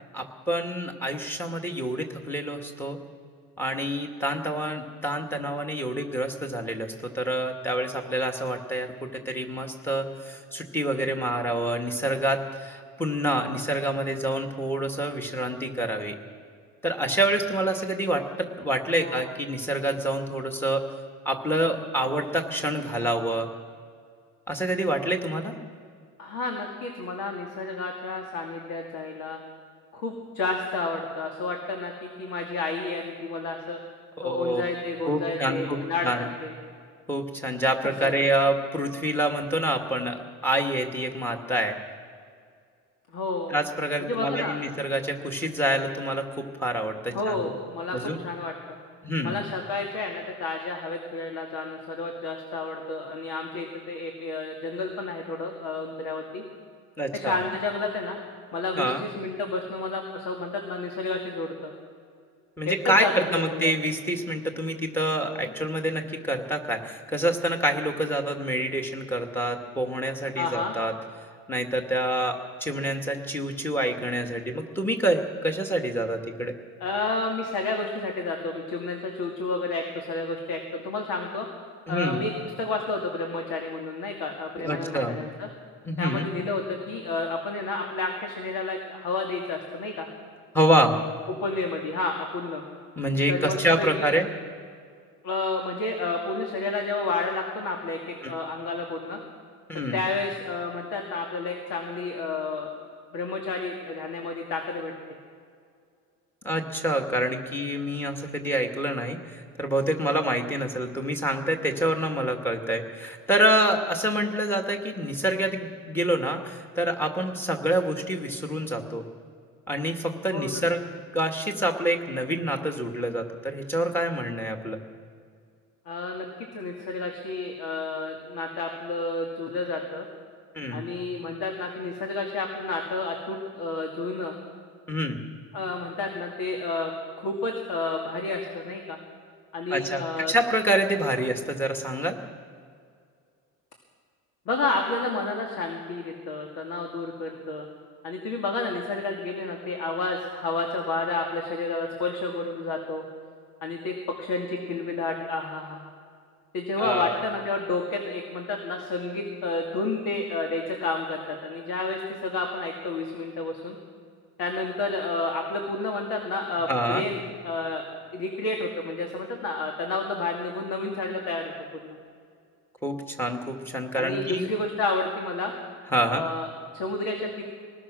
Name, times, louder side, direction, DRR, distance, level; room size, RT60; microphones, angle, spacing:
voice 1, 0.1-3.0 3.6-16.2 16.8-20.8 21.3-23.5 24.5-25.6 34.2-34.6 35.1-36.3 37.1-40.2 40.4-41.8 43.5-47.4 47.9-48.2 49.0-49.4 57.0-57.4 58.8-59.0 62.6-70.9 71.5-76.5 81.9-82.2 84.6-85.2 85.8-86.2 90.5-91.0 93.0-94.3 98.2-98.3 99.7-100.0 106.4-119.0 119.7-124.8 130.5-130.8 134.9-135.2 139.7-142.2 156.8-157.2 166.7-167.1 172.8-174.5 175.9-176.2, right 1 dB, 5° left, 3 dB, 1.9 m, -27 dB
voice 2, 19.0-19.3 26.2-29.4 29.9-33.8 34.2-36.5 37.8-38.1 43.1-43.5 44.0-44.6 47.1-48.8 49.2-56.4 57.1-58.2 58.5-61.7 62.9-63.7 70.4-70.7 76.8-81.5 81.9-82.3 82.6-85.5 86.0-90.1 91.3-92.6 93.3-94.1 95.2-98.0 98.3-99.2 99.7-102.7 103.1-104.9 120.3-120.6 125.9-130.1 130.7-134.3 135.5-136.9 137.2-139.0 139.5-140.3 144.5-147.7 148.0-153.0 153.6-155.9 156.5-163.8 164.4-171.5 171.8-172.0 173.9-175.5 176.1-177.4, left 3 dB, 85° left, 2 dB, 2.7 m, -30 dB
26.0 x 19.5 x 6.3 m, 2.2 s
cardioid pair, 140°, 34 cm